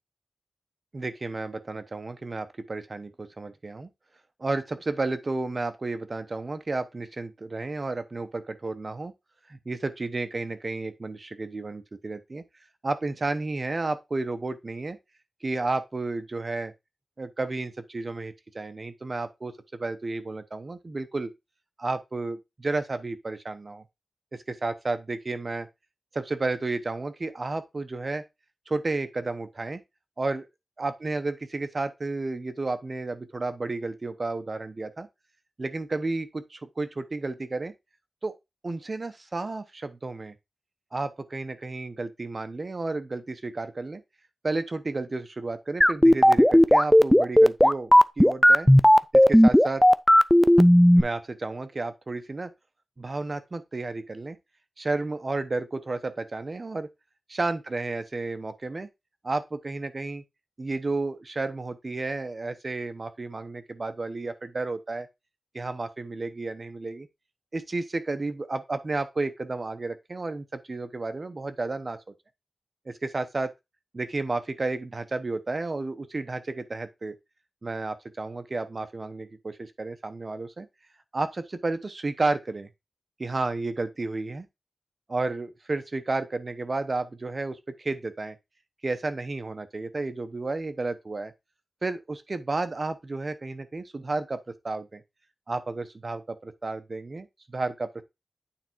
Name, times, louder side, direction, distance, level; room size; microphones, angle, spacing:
voice 1, 0.9-3.9 4.4-9.1 9.5-12.4 12.8-15.0 15.4-16.7 17.2-21.3 21.8-23.8 24.3-25.7 26.1-28.2 28.7-29.8 30.2-30.5 30.8-35.1 35.6-37.7 38.2-38.3 38.6-40.3 40.9-44.0 44.4-47.9 48.2-48.7 49.1-49.8 50.9-52.5 53.0-54.4 54.8-56.9 57.3-58.9 59.2-60.2 60.6-65.1 65.5-67.1 67.5-72.0 72.9-73.5 73.9-77.2 77.6-80.7 81.1-82.7 83.2-84.5 85.1-88.4 88.8-91.3 91.8-94.4 94.6-95.0 95.5-98.0, right 3 dB, 40° right, 0.9 m, -32 dB
sound 1, 45.8-51.0, equal, 5° left, 0.3 m, -14 dB
8.9 x 3.5 x 4.5 m
wide cardioid pair, 110°, 0 cm